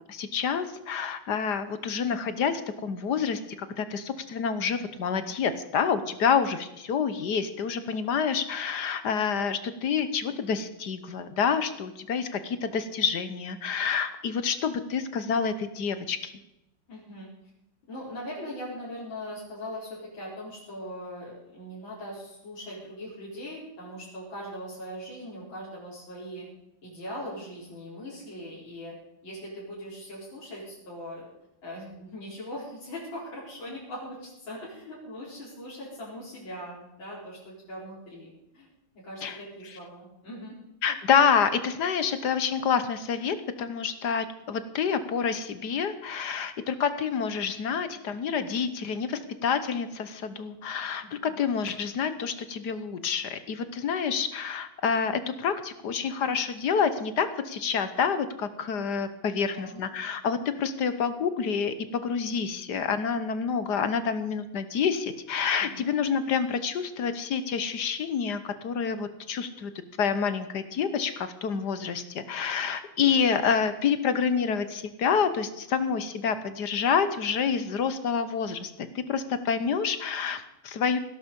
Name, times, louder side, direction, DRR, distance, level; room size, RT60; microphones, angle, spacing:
voice 1, 0.1-16.3 39.2-39.4 40.8-69.7 70.0-81.0, left 6 dB, 60° left, 12 dB, 1.5 m, -28 dB
voice 2, 16.9-17.3 17.9-26.5 26.8-28.9 29.2-31.3 31.6-38.7 38.9-40.5 40.9-41.0 51.0-51.3 59.5-59.8 65.6-65.9, equal, 90° left, -7 dB, 4.9 m, -40 dB
17.5 x 11.0 x 5.4 m, 0.90 s
omnidirectional pair, 2.1 m